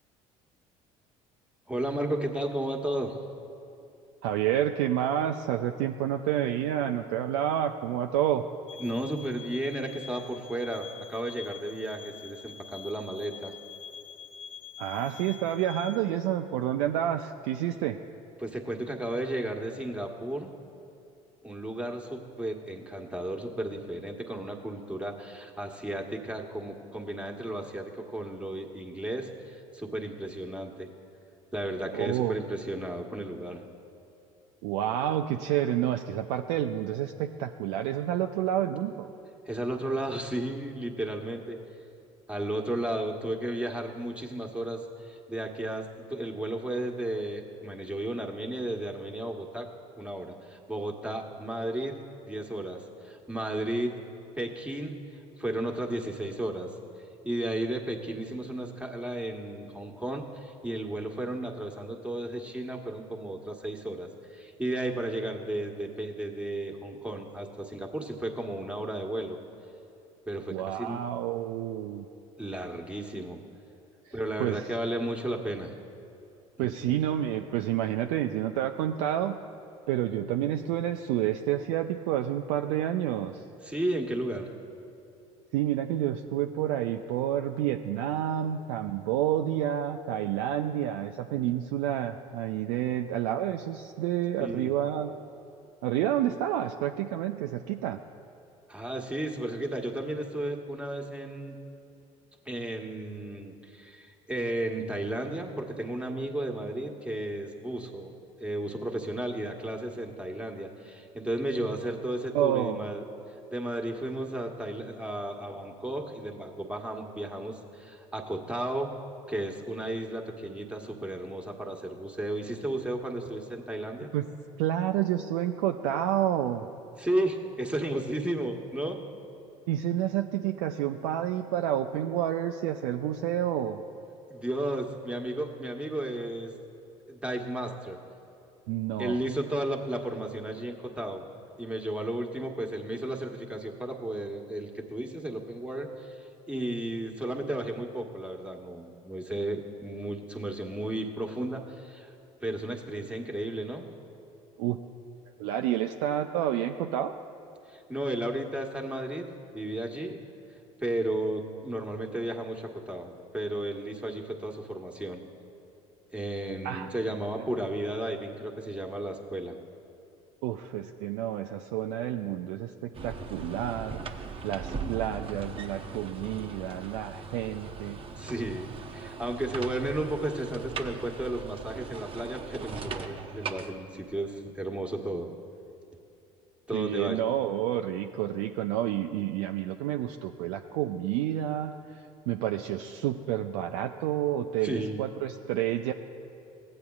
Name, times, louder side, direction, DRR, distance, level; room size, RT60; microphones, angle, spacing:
voice 1, 1.7-3.2 8.8-13.5 18.4-20.5 21.4-30.9 31.5-33.6 39.5-41.6 42.3-49.7 50.0-53.9 54.3-55.0 55.4-56.7 57.2-69.4 70.3-71.0 72.4-73.4 74.1-75.7 76.6-77.0 83.6-84.5 94.4-94.7 98.7-101.5 102.4-108.1 108.4-113.0 113.5-119.0 119.3-124.1 127.0-129.0 134.3-136.5 137.1-138.0 139.0-141.3 141.6-152.1 152.4-153.9 157.7-159.3 159.5-160.2 160.8-165.2 166.1-169.6 178.2-185.3 186.7-187.2 194.6-195.0, right 1 dB, 5° right, 1 dB, 1.3 m, -34 dB
voice 2, 4.2-8.4 14.8-18.0 31.9-32.3 34.6-39.1 70.5-72.1 74.0-74.7 76.6-79.4 79.9-83.4 85.5-95.1 95.8-98.0 112.3-112.9 124.1-124.3 124.6-126.7 129.7-133.8 138.7-139.2 154.6-154.8 155.4-157.1 166.6-166.9 170.4-178.0 186.7-195.9, right 11 dB, 70° right, 5 dB, 0.4 m, -29 dB
sound 1, 8.7-16.0, left 7 dB, 55° left, 0.9 m, -46 dB
sound 2, 172.9-184.4, right 4 dB, 35° right, 0.8 m, -39 dB
16.0 x 8.5 x 2.3 m, 2.7 s
hypercardioid pair, 60°, 17 cm